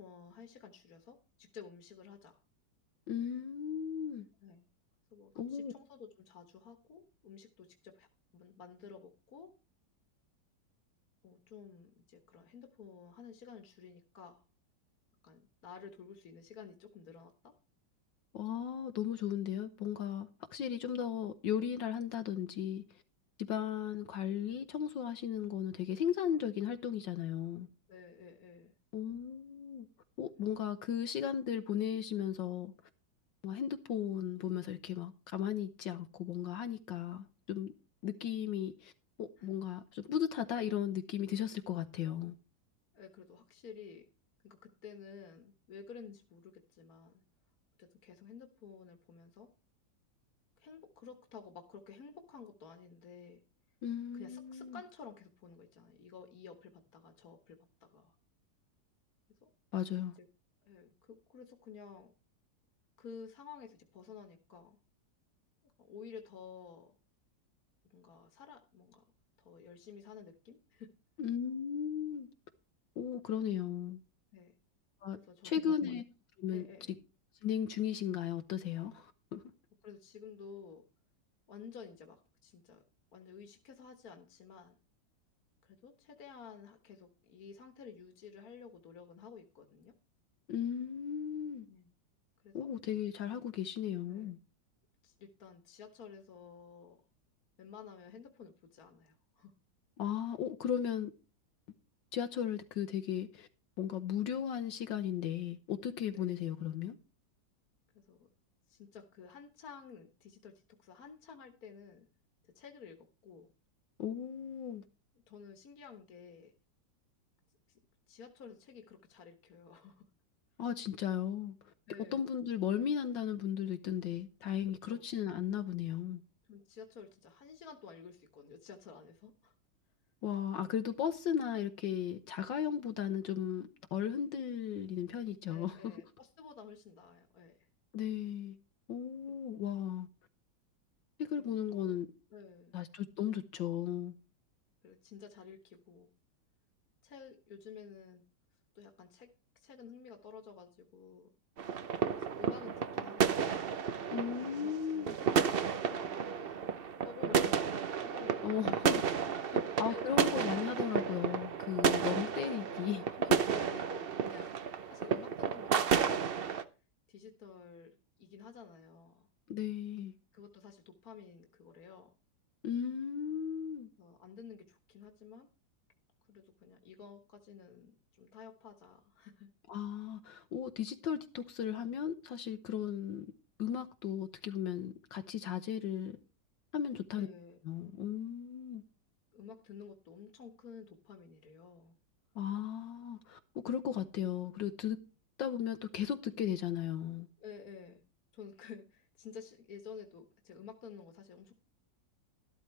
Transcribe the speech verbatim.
어 한 시간 줄여서 직접 음식을 하자. 음. 네. 그래서 뭐 집 오. 청소도 좀 자주 하고 음식도 직접 해 만 만들어 먹고 어 좀 이제 그런 핸드폰 하는 시간을 줄이니까 약간 나를 돌볼 수 있는 시간이 쪼끔 늘어났다? 와 너무 좋은데요. 뭔가 확실히 좀 더 요리를 한다든지 집안 관리, 청소하시는 거는 되게 생산적인 활동이잖아요. 네 예예. 어. 어 뭔가 그 시간들 보내시면서 뭐 핸드폰 보면서 이렇게 막 가만히 있지 않고 뭔가 하니까 좀 느낌이 어 뭔가 좀 '뿌듯하다.' 이런 느낌이 드셨을 것 같아요. 예 그래도 확실히 그러니까 그때는 왜 그랬는지 모르겠지만 어쨌든 계속 핸드폰을 보면서 행복 그렇다고 막 그렇게 행복한 것도 아닌데 그냥 습 음. 습관처럼 계속 보는 거 있잖아요. 이거 이 어플 봤다가 저 어플 봤다가. 그래서 맞아요. 이제 예 그 그래서 그냥 그 상황에서 이제 벗어나니까 오히려 더 뭔가 살아 뭔가 더 열심히 사는 느낌? 음. 오 그러네요. 네. 아 그래서 저도 좀 최근에 그러면 예예. 직 진행 중이신가요? 어떠세요? 어 그래서 지금도 완전 인제 막 진짜 완전 의식해서 하지 않지만 그래도 최대한 하 계속 이 상태를 유지를 하려고 노력은 하고 있거든요. 음. 네. 오 그래서 되게 잘하고 예. 계시네요. 지 일단 지하철에서 웬만하면 핸드폰을 보지 않아요. 아 어 그러면 지하철 그 되게 뭔가 무료한 시간인데 어떻게 네. 보내세요 그러면? 그래서 진짜 그 한창 디지털 디톡스 한창 할 때는 제 책을 읽었고 오. 저는 신기한 게 지 지 지하철에서 책이 그렇게 잘 읽혀요. 아 진짜요? 어떤 네. 분들 멀미난다는 분들도 있던데 다행히 그쵸. 그렇지는 않나 보네요. 전 지하철 진짜 한 시간 동안 읽을 수 있거든요 지하철 안에서. 와 아 그래도 버스나 이렇게 자가용보다는 좀 덜 흔들리는 편이죠. 예예. 버스보다 훨씬 나아요. 예. 네. 그 오 와. 책을 보는 거는 네. 아 좋 너무 좋죠. 그리고 진짜 잘 읽히고 책 요즘에는 또 약간 책 책은 흥미가 떨어져 가지고 그래서 음악은 듣긴 하는데 음. 어 꺼보는 편이에요. 어. 아 그런 거 많이 하더라고요. 그 멍 때리기. 그냥 사실 음악 듣는 것도 디지털이긴 하잖아요. 네. 그것도 사실 도파민 그거래요. 음. 어 안 듣는 게 좋긴 하지만 그래도 그냥 '이것까지는 좀 타협하자.' 아. 어 디지털 디톡스를 하면 사실 그런 음악도 어떻게 보면 같이 자제를 하면 좋다는 예. 거네요. 어. 음악 듣는 것도 엄청 큰 도파민이래요. 아. 어 그럴 것 같아요. 그리고 듣다 보면 또 계속 듣게 되잖아요. 예예. 저는 그 진짜 시 예전에도 제가 음악 듣는 거 사실 엄청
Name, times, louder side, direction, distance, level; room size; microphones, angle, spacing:
voice 1, 0.0-2.4 4.4-4.7 5.1-8.1 8.3-9.5 11.2-14.4 15.2-17.5 27.9-28.7 39.4-39.5 42.9-44.1 44.4-47.2 47.8-49.5 50.6-53.4 54.1-58.1 59.4-59.5 60.6-62.1 63.0-64.8 65.8-67.0 67.9-69.0 69.4-70.9 74.3-74.5 75.1-75.9 76.5-76.9 79.8-80.8 81.5-82.8 83.1-84.7 85.6-90.0 91.7-91.9 92.4-92.7 94.1-94.3 95.0-97.0 97.6-99.5 106.1-106.3 107.9-108.3 108.7-112.1 112.5-113.5 115.3-116.5 117.7-117.8 118.1-120.0 121.9-122.2 124.8-125.0 126.5-129.5 135.5-137.7 141.4-142.0 142.3-142.8 144.8-146.1 147.0-148.2 148.7-151.3 152.2-153.7 154.4-156.7 157.0-157.6 158.0-158.8 159.4-160.2 162.2-162.3 163.5-166.5 167.1-169.3 170.3-172.1 174.0-175.5 176.3-179.5 187.2-187.6 189.3-192.0 197.4-198.0 198.3-201.5, left 6 dB, 50° left, 1.7 m, -52 dB
voice 2, 3.1-4.2 5.4-5.7 18.3-23.0 23.4-27.7 28.9-29.9 30.2-32.7 33.4-37.7 38.0-38.9 39.2-42.3 53.8-54.8 59.7-60.1 71.2-72.3 73.0-74.0 75.0-75.2 75.4-76.0 76.4-77.0 77.4-79.4 90.5-91.7 92.5-94.4 100.0-101.1 102.1-103.5 103.8-107.0 114.0-114.8 120.6-121.7 122.1-126.2 130.2-135.9 137.9-138.5 138.9-140.1 141.2-142.1 142.7-144.1 154.1-155.1 158.4-159.0 159.8-163.4 169.5-170.1 172.6-173.9 179.7-183.3 183.6-186.2 186.7-187.3 187.6-188.8 192.3-195.0 195.4-197.3, left 9 dB, 75° left, 1.5 m, -36 dB
sound 1, 151.6-166.6, right 7 dB, 70° right, 0.5 m, -32 dB
12.5 x 12.5 x 3.2 m
omnidirectional pair, 2.1 m